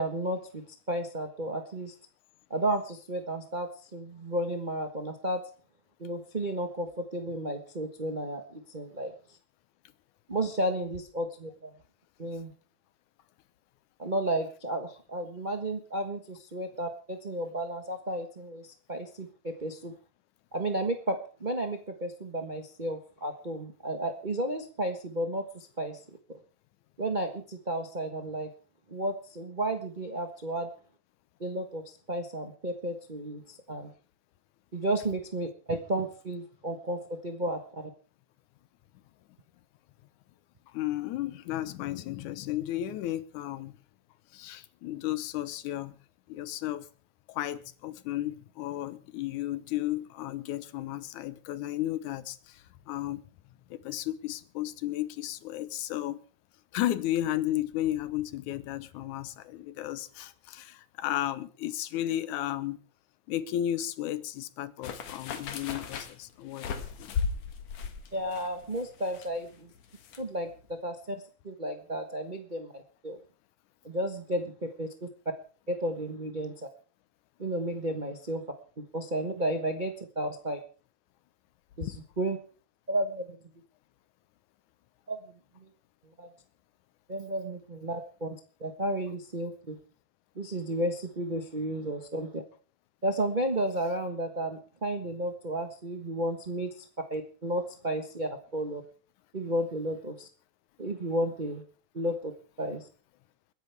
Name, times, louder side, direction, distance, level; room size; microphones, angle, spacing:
voice 1, 0.0-1.9 2.5-5.4 6.0-9.1 10.3-11.7 12.2-12.5 14.0-19.9 20.5-26.2 27.0-28.5 28.9-30.7 31.4-33.9 34.7-37.8 68.1-69.7 70.2-73.2 73.8-75.1 75.7-76.7 77.4-78.4 78.8-80.6 81.8-82.4 82.9-83.4 85.1-85.2 86.2-86.3 87.1-89.8 90.3-92.4 93.0-96.8 97.1-98.8 99.3-100.3 100.8-101.6 101.9-102.3 102.6-102.9, right 1 dB, 80° right, 0.4 m, -33 dB
voice 2, 40.7-43.8 44.3-46.0 46.3-46.9 47.3-53.2 53.7-56.2 56.7-62.8 63.3-67.1 81.8-81.9, left 13 dB, 90° left, 2.4 m, -34 dB
sound 1, 64.8-70.2 70.5-70.6, left 5 dB, 65° left, 2.6 m, -36 dB
29.5 x 10.5 x 3.5 m
omnidirectional pair, 3.3 m